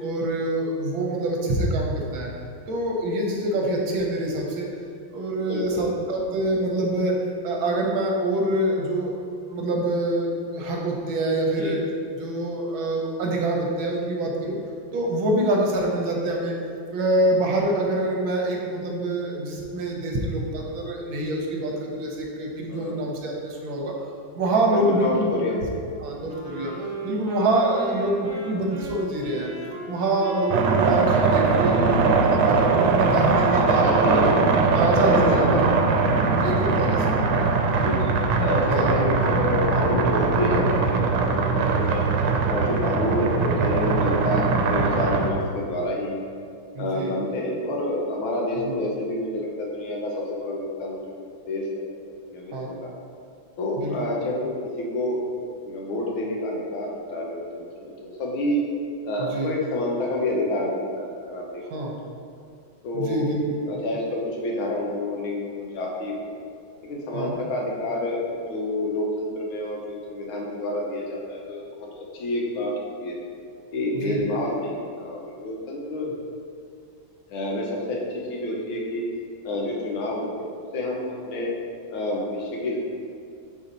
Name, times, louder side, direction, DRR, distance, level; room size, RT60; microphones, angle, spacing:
voice 1, 0.0-2.3 2.7-4.7 5.1-7.2 7.4-9.1 9.5-11.8 12.2-14.6 14.9-16.5 16.9-23.9 24.3-25.2 26.0-26.7 27.0-29.5 29.9-33.9 34.7-35.5 36.1-36.2 36.4-37.5 38.7-38.9 46.7-47.1 48.6-48.8 52.5-52.7 53.8-54.0 54.3-54.4 59.2-59.5 61.7-61.9 62.9-63.4 67.1-67.4 73.9-74.2, right 1 dB, 75° right, -1 dB, 1.6 m, -25 dB
voice 2, 5.3-5.9 11.6-11.8 22.7-23.0 24.7-25.6 31.7-32.1 33.6-34.5 34.9-35.7 36.3-36.6 37.8-42.0 42.5-46.2 46.8-51.1 51.5-51.9 52.2-52.9 53.6-55.2 55.6-58.6 59.0-61.6 62.8-63.3 63.7-66.3 66.8-73.2 73.7-76.1 77.3-79.0 79.4-80.5 80.7-81.5 81.9-82.8, left 1 dB, 75° left, -2 dB, 1.7 m, -28 dB
Wind instrument woodwind instrument, 26.2-34.5, right 2 dB, 50° right, 1.4 m, -37 dB
sound 1, 30.5-45.3, right 4 dB, 90° right, 1.4 m, -21 dB
5.6 x 4.3 x 3.9 m, 2.3 s
omnidirectional pair, 2.2 m